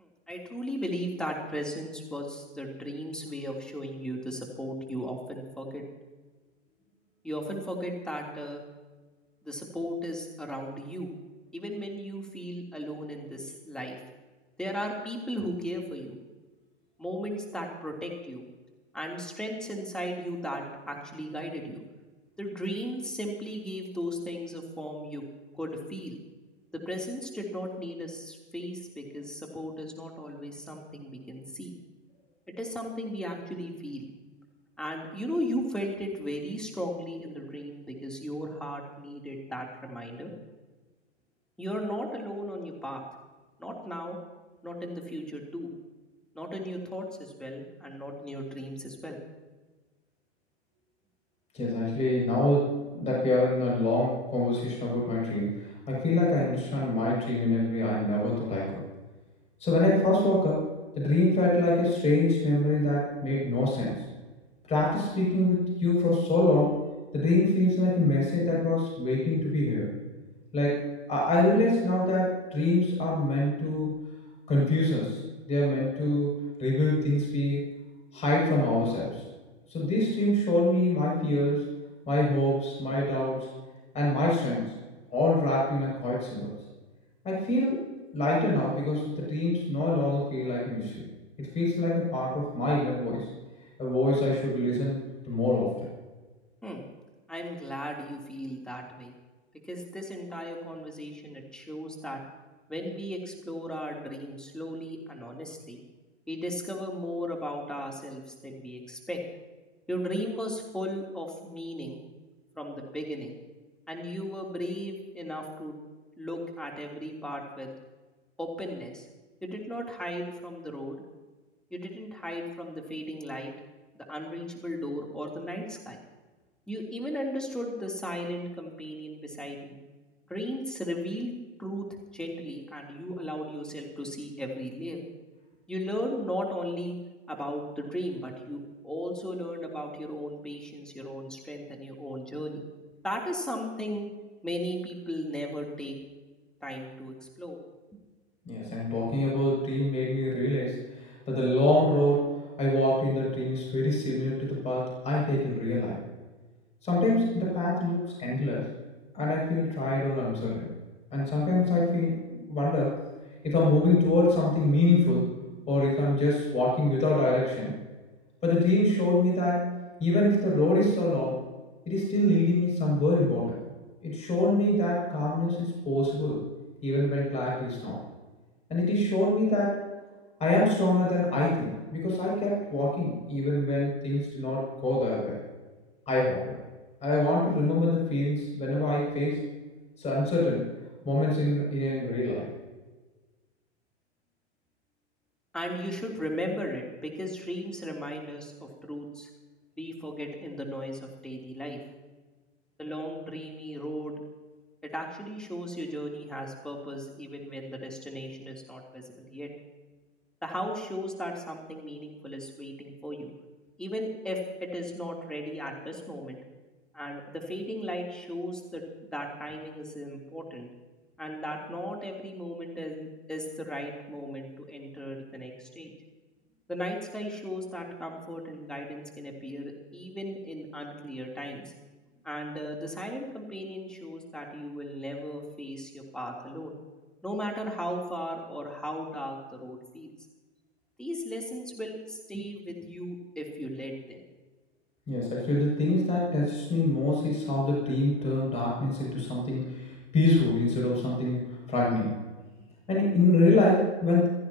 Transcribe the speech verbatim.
I truly believe that presence was the dream's way of showing you the support you often forget. You often forget that uh, the support is around you, even when you feel alone in this life. There are people who care for you, moments that protect you, and strengths inside you that actually guided you. The dream simply gave those things a form you could feel. The presence did not need a s- face because support is not always something we can see. It is something we actually feel. And you know, you felt it very strongly in the dream because your heart needed that reminder. You're not alone on your path. Not now, not in the future, too. Not in your thoughts as well, and not in your dreams as well. Yes, actually, now that we are in a long conversation about my dream, I feel like I understand my dream in a way I never thought I could. So when I first woke up, the dream felt like a strange memory that made no sense. But after speaking with you for so long, the dream feels like a message that was waiting to be heard. Like I, I realize now that dreams are meant to confuse us. They are meant to reveal things we hide from ourselves. So this dream showed me my fears, my hopes, my doubts, and my strengths, all wrapped in a quiet symbols. I feel lighter now because the dreams no longer feel like a mystery. It feels like a part of my inner voice, a voice I should listen to more often. Hmm. I'm glad you feel that way because this entire conversation it shows that when we explore our dreams slowly and honestly, we discover more about ourselves than we expect. Your dream was full of meaning from the beginning, and you were brave enough to look at every part with openness. You did not hide from the road, you didn't hide from the fading light, the unreachable door, or the night sky. You even understood the silent companion beside you. Dreams revealed truth gently, and you allowed yourself to see every layer. You learned not only about the dream, but you also learned about your own patience, your own strength, and your own journey. That is something many people never take time to explore. Yes, and talking about dream made me realize that the long road I walked in the dream is very similar to the path I take in real life. Sometimes the path looks endless and I feel tired or uncertain. And sometimes I feel wonder if I'm moving towards something meaningful or if I'm just walking without direction. But the dream showed me that even if the road is so long, it is still leading me somewhere important. It showed me that calmness is possible even when clarity is not. And it is showed me that I am stronger than I think because I kept walking even when things do not go the way I wanted. I want to remember the feelings whenever I face so uncertain moments in, in real life. And you should remember it because dreams remind us of truths we forget in the noise of daily life. The long, dreamy road, it actually shows your journey has purpose even when the destination is not visible yet. The house shows that something meaningful is waiting for you, even if it is not ready at this moment. And the fading light shows that, that timing is important and that not every moment is, is the right moment to enter the next stage. The night sky shows that comfort and guidance can appear even in unclear times. And uh, the silent companion shows that you will never face your path alone, no matter how far or how dark the road feels. These lessons will stay with you if you let them. Yes, actually, the things that touches me most is how the dream turned darkness into something peaceful instead of something frightening. And in real life, when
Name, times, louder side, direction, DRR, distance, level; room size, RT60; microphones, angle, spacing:
voice 1, 0.0-5.8 7.2-8.6 9.4-11.1 11.5-14.0 14.6-16.2 17.0-18.4 18.9-21.8 22.4-25.2 25.5-26.2 26.7-31.7 32.5-34.1 34.8-40.3 41.6-43.0 43.6-44.2 44.6-45.7 46.3-49.2 96.6-96.8 97.3-99.1 99.7-102.2 102.7-105.8 106.3-109.2 109.9-112.0 112.5-113.4 113.9-115.8 116.2-117.7 118.4-119.1 119.4-121.0 121.7-123.5 123.9-126.0 126.7-129.8 130.3-131.3 131.6-131.9 132.1-135.0 135.7-136.9 137.3-142.6 143.0-144.0 144.4-146.0 146.6-147.6 195.5-199.3 199.8-201.8 202.8-204.2 204.8-209.5 210.4-213.3 213.8-216.4 216.9-220.7 221.2-225.9 226.7-231.7 232.2-236.8 237.2-240.1 241.0-244.2, equal, ahead, 0 dB, 3.2 m, -36 dB
voice 2, 51.5-58.8 59.6-60.6 60.9-64.0 64.7-66.8 67.1-69.9 70.5-73.9 74.5-75.2 75.5-77.6 78.1-79.2 79.7-81.7 82.1-83.5 83.9-84.7 85.1-86.5 87.2-87.9 88.1-91.1 91.4-93.3 93.8-95.0 95.3-95.9 148.4-156.0 156.8-158.7 159.1-160.7 161.1-162.9 163.4-165.3 165.7-167.8 168.4-171.4 171.8-173.6 174.0-176.4 176.8-178.0 178.7-179.9 180.4-185.4 186.1-186.6 187.0-189.4 190.0-190.7 191.0-192.5 245.1-252.2 252.9-254.3, left 2 dB, 20° left, -3 dB, 6.8 m, -26 dB
27.0 x 16.5 x 2.9 m, 1.2 s
figure-of-eight pair, 110°, 34 cm